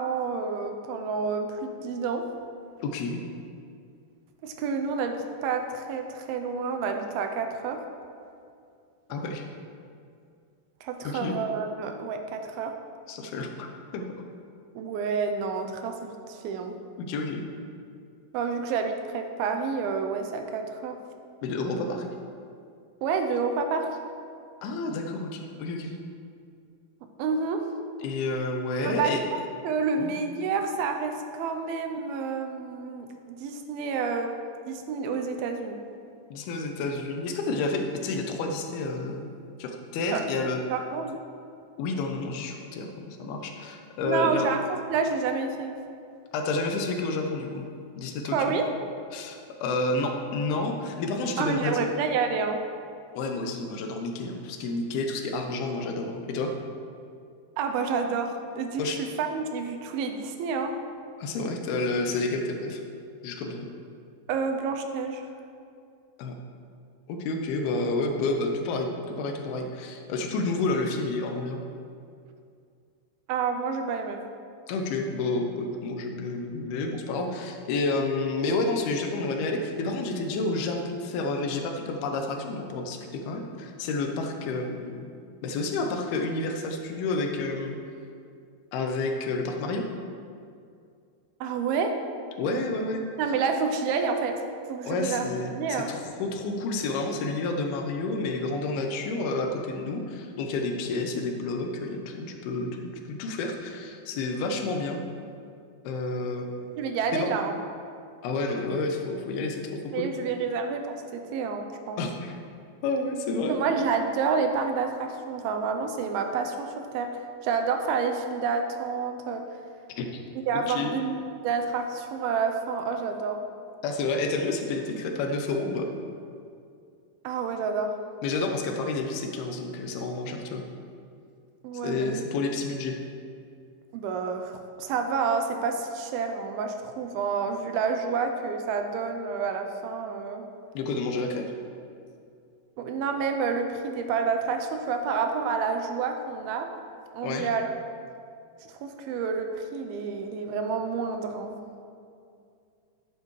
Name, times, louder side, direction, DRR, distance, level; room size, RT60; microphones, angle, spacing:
voice 1, 0.0-2.2 4.4-7.8 10.8-12.7 14.8-16.8 18.3-21.0 23.0-23.9 27.2-27.6 28.8-29.2 29.6-34.3 34.7-35.8 40.1-40.2 40.7-41.2 44.0-45.8 48.3-48.7 51.4-52.6 57.6-60.7 64.3-65.2 73.3-74.2 91.4-92.0 93.2-94.4 94.7-95.9 106.8-107.6 109.9-112.0 113.5-119.4 120.5-121.2 121.4-123.4 127.2-127.9 131.6-132.2 133.9-140.4 142.8-146.7 147.1-147.7 148.7-151.6, right 5 dB, 85° right, 5 dB, 2.6 m, -29 dB
voice 2, 2.8-3.2 9.1-9.5 11.0-11.3 13.1-13.7 13.9-14.0 17.0-17.4 21.4-22.1 24.6-25.9 28.0-29.2 30.0-30.1 36.3-39.3 39.6-40.6 41.8-44.5 46.3-47.7 48.0-48.5 49.1-51.9 53.1-56.5 58.8-59.0 61.2-62.8 63.2-63.7 66.2-66.3 67.1-71.6 74.7-85.1 85.4-87.8 88.7-89.9 92.4-93.1 94.8-105.0 105.8-106.6 107.1-107.3 108.2-109.6 110.0-110.1 112.0-112.4 112.8-113.6 120.0-120.1 120.7-120.9 123.8-125.9 128.2-130.6 131.8-133.0 140.7-141.5 147.2-147.5, left 3 dB, 85° left, 4 dB, 2.8 m, -30 dB
10.5 x 9.2 x 3.2 m, 2.4 s
omnidirectional pair, 4.3 m